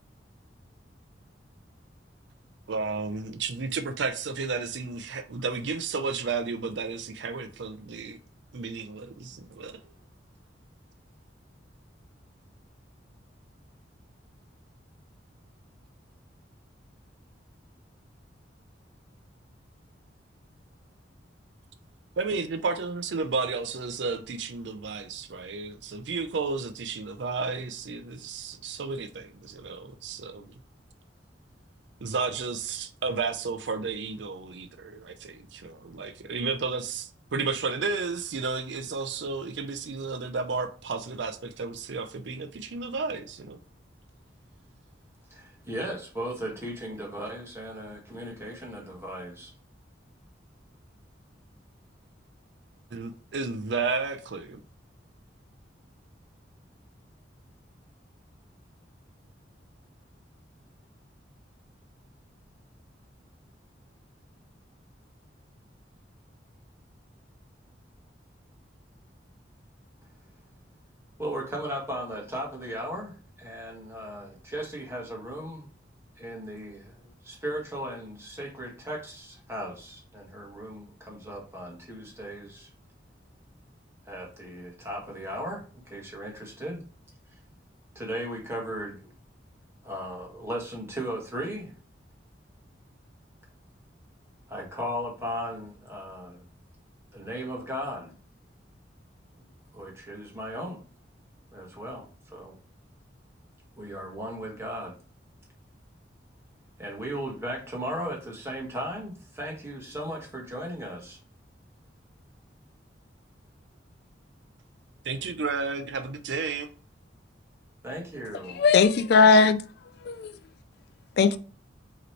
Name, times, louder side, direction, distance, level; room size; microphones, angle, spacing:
voice 1, 2.7-8.2 8.5-9.8 22.2-30.5 32.0-43.6 52.9-54.6 115.0-116.7, right 4 dB, 70° right, 0.5 m, -32 dB
voice 2, 45.3-49.5 71.2-75.7 76.2-77.0 77.2-82.7 84.1-86.8 87.9-89.1 89.8-91.7 94.5-96.4 97.1-98.1 99.7-100.8 101.5-102.1 102.3-102.5 103.8-104.9 106.8-111.2 117.8-118.6, equal, 15° right, 1.5 m, -36 dB
voice 3, 118.6-119.6 120.1-120.3 121.2-121.4, left 4 dB, 60° left, 0.3 m, -18 dB
5.0 x 3.0 x 3.2 m
head